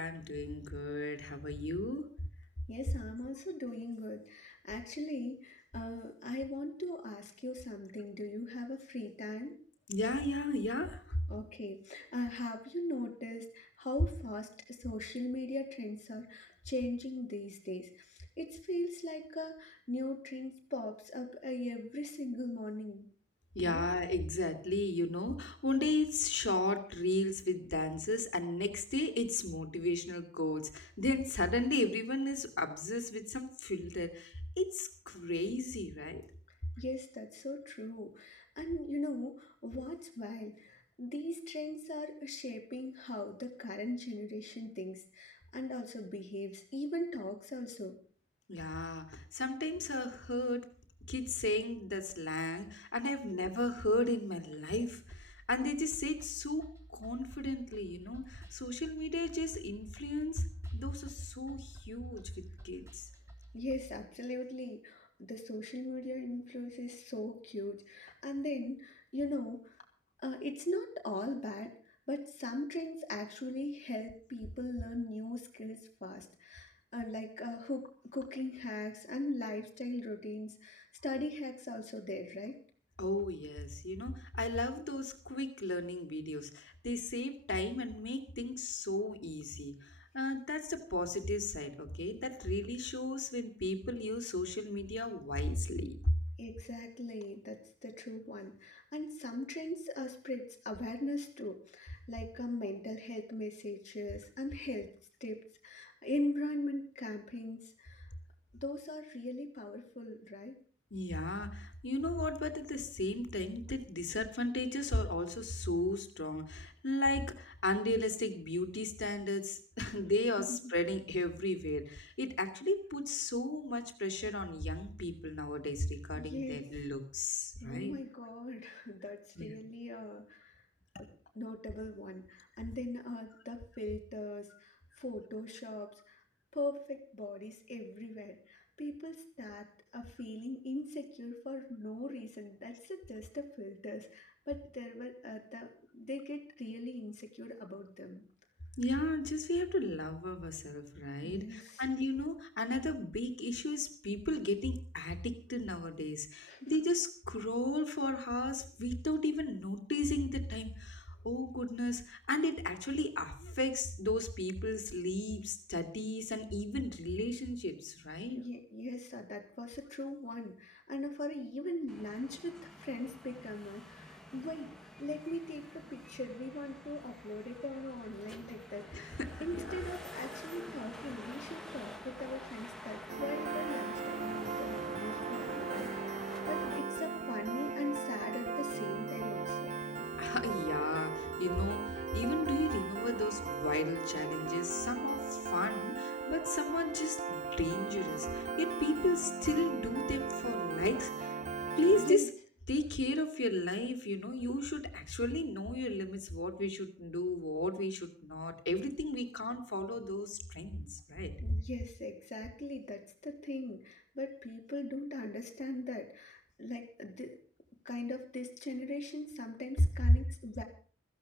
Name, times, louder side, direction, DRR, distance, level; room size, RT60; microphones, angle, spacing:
voice 1, 0.0-2.1 9.9-11.2 23.5-36.2 48.5-50.6 51.1-60.4 60.7-63.0 83.0-95.9 110.9-127.9 129.3-129.5 134.5-134.6 148.8-168.4 178.9-179.8 186.6-186.7 190.2-201.4 201.8-202.2 202.7-211.3, left 2 dB, 85° left, 9 dB, 2.5 m, -35 dB
voice 2, 2.7-9.6 11.3-14.5 14.8-23.1 23.6-23.8 36.8-48.0 63.5-69.7 70.2-71.7 72.1-82.6 96.4-104.9 105.2-108.1 108.6-110.5 120.4-120.6 126.1-126.6 127.6-130.5 130.9-131.1 131.3-136.2 136.5-139.7 139.9-145.7 145.9-148.2 151.2-151.8 156.5-156.7 168.3-174.7 175.0-189.7 202.0-202.3 211.4-217.3 217.8-220.6, left 1 dB, 40° left, 2 dB, 3.4 m, -40 dB
sound 1, 55.1-64.0, right 1 dB, 15° right, 3.5 m, -54 dB
sound 2, 171.9-186.8, equal, ahead, 1.5 m, -48 dB
Piano, 183.1-202.1, right 5 dB, 40° right, 0.7 m, -38 dB
15.5 x 15.0 x 5.3 m, 0.41 s
head